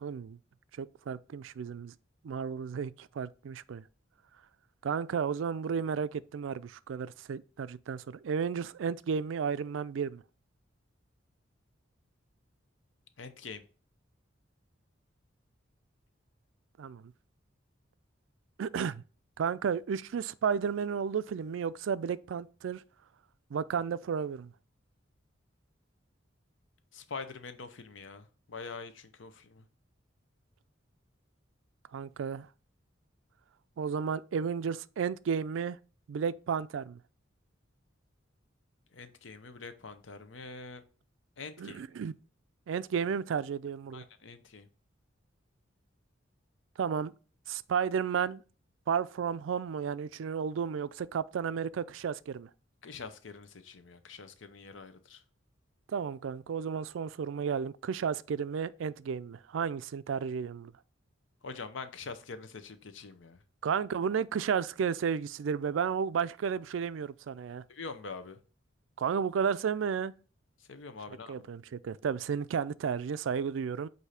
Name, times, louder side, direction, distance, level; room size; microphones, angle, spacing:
voice 1, 0.0-0.4 0.7-1.9 2.2-3.8 4.8-10.2 16.8-17.1 18.6-19.0 19.4-22.8 23.5-24.5 31.9-32.5 33.8-35.8 36.1-37.0 41.6-42.1 42.7-44.0 46.8-47.1 47.5-48.4 48.9-52.5 55.9-60.7 63.6-67.6 69.0-70.1 71.3-73.9, right 6 dB, 70° right, 0.3 m, -33 dB
voice 2, 13.2-13.6 26.9-29.7 38.9-40.8 41.4-41.8 43.9-44.7 52.8-55.2 61.4-63.4 67.7-68.4 70.6-71.4, left 4 dB, 70° left, 0.7 m, -44 dB
8.1 x 2.7 x 5.7 m
head